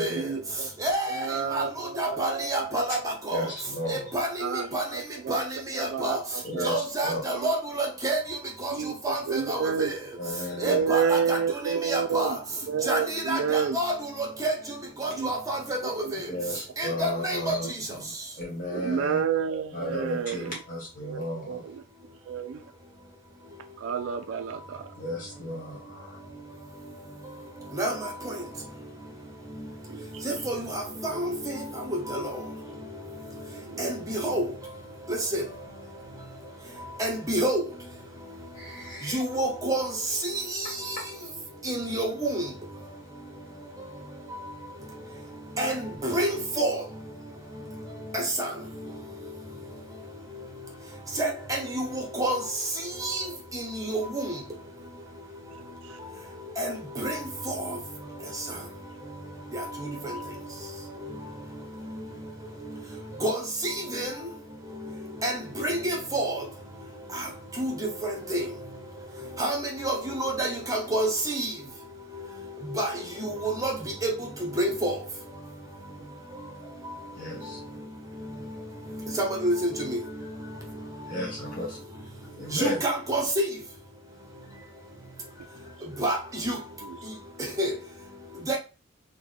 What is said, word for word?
Hey, Maluda Palia Palabako. Panimi, Panimi, Panimi, Apa. Joseph, the Lord will locate you because you found favor with him. Janina, the Lord will locate you because you have found favor with him. In the name of Jesus. Amen. Yes, Lord. Now my point. Therefore you have found favor with the Lord. And behold, listen. And behold, you will conceive in your womb and bring forth a son. Said, and you will conceive in your womb and bring forth a son. There are two different things. Conceiving and bringing forth are two different things. How many of you know that you can conceive, but you will not be able to bring forth? Yes. Is somebody listen to me? Yes, of course. You can conceive, but you the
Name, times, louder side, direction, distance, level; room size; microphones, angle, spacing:
voice 1, 0.1-0.7 1.1-2.8 4.4-5.4 5.7-6.7 7.3-7.6 8.7-9.9 10.6-12.4 12.7-13.8 15.2-15.3 15.8-16.2 17.6-17.7 18.7-20.6 21.0-21.8 22.3-22.6 23.8-24.9 29.9-30.2 33.5-34.4 55.8-56.0 85.8-85.9 86.8-87.0, right 7 dB, 85° right, 0.3 m, -30 dB
voice 2, 0.8-1.2 1.5-1.6 2.0-3.0 3.3-3.4 4.1-4.3 4.7-4.8 5.3-5.4 5.7-6.2 6.6-8.2 8.6-8.7 9.0-9.9 10.6-11.4 11.9-12.4 12.9-13.9 14.4-14.5 15.0-15.9 16.8-17.5 27.8-27.9 30.2-31.5 32.1-32.3 33.8-34.4 35.1-35.4 37.0-37.6 39.1-39.9 41.6-42.4 45.6-45.7 46.0-46.3 46.6-46.8 48.1-48.5 51.2-52.4 53.0-53.2 53.6-54.3 56.6-56.7 57.0-57.2 57.5-57.6 59.8-59.9 63.2-63.4 63.6-64.1 65.2-66.4 67.6-67.7 68.3-68.4 69.4-71.5 72.8-72.9 73.2-73.7 74.0-74.1 74.6-75.0 79.2-80.0 82.5-83.4 86.0-86.2 86.4-86.5 87.6-87.7 88.5-88.6, right 1 dB, 20° right, 0.7 m, -28 dB
voice 3, 3.3-4.1 6.4-7.2 10.2-10.8 16.3-19.2 19.7-21.7 24.9-26.2 38.5-39.2 40.6-41.0 77.1-77.6 81.1-81.6 82.4-82.8, left 1 dB, 45° left, 1.4 m, -34 dB
3.7 x 2.1 x 3.1 m
head